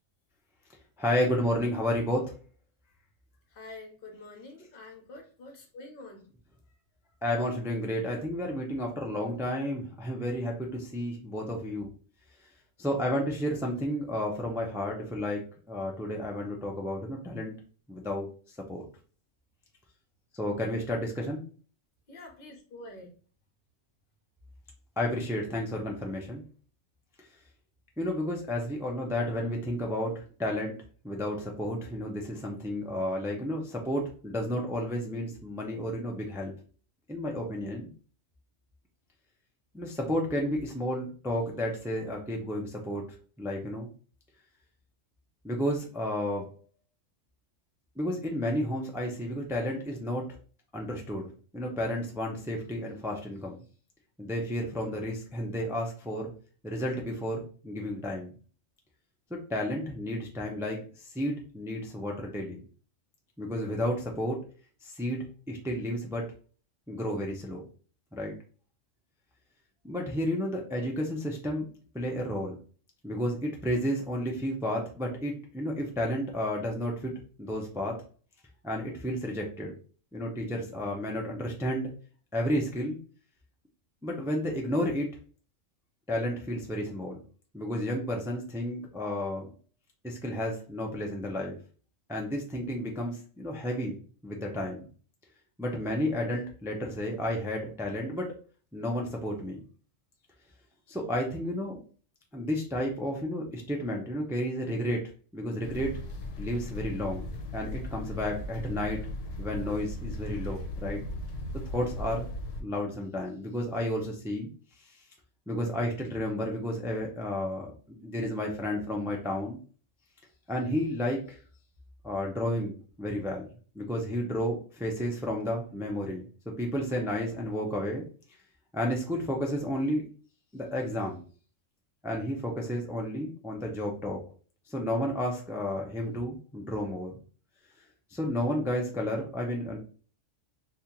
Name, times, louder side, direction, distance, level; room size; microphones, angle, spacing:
voice 1, 1.0-2.3 7.2-11.9 12.8-15.4 15.7-17.5 17.9-18.3 18.7-18.8 20.3-21.4 25.0-26.4 28.0-30.8 31.0-36.5 37.1-37.9 39.7-43.0 43.4-43.9 45.4-46.5 48.0-50.2 50.7-53.6 54.2-56.3 56.6-58.3 59.3-60.8 61.1-62.6 63.4-64.4 64.8-66.2 66.9-67.6 68.1-68.3 69.8-71.6 71.9-72.6 73.0-77.1 77.4-77.9 78.6-79.7 80.1-81.9 82.3-83.0 84.0-85.1 86.1-87.2 87.5-89.5 90.0-91.5 92.1-94.8 95.6-98.3 98.7-99.6 100.9-101.8 102.3-105.9 106.4-107.2 107.5-109.0 109.4-111.0 111.7-112.3 112.6-114.5 115.5-117.7 118.0-119.6 120.5-121.4 122.0-123.5 123.7-126.2 126.6-128.0 128.7-130.0 130.5-131.2 132.0-134.2 134.7-137.1 138.1-139.8, equal, 5° right, 0.3 m, -32 dB
voice 2, 3.5-6.2 22.1-23.1, left 2 dB, 50° left, 1.0 m, -46 dB
sound 1, 105.6-112.6, left 1 dB, 80° left, 1.0 m, -37 dB
2.9 x 2.4 x 3.6 m
omnidirectional pair, 1.3 m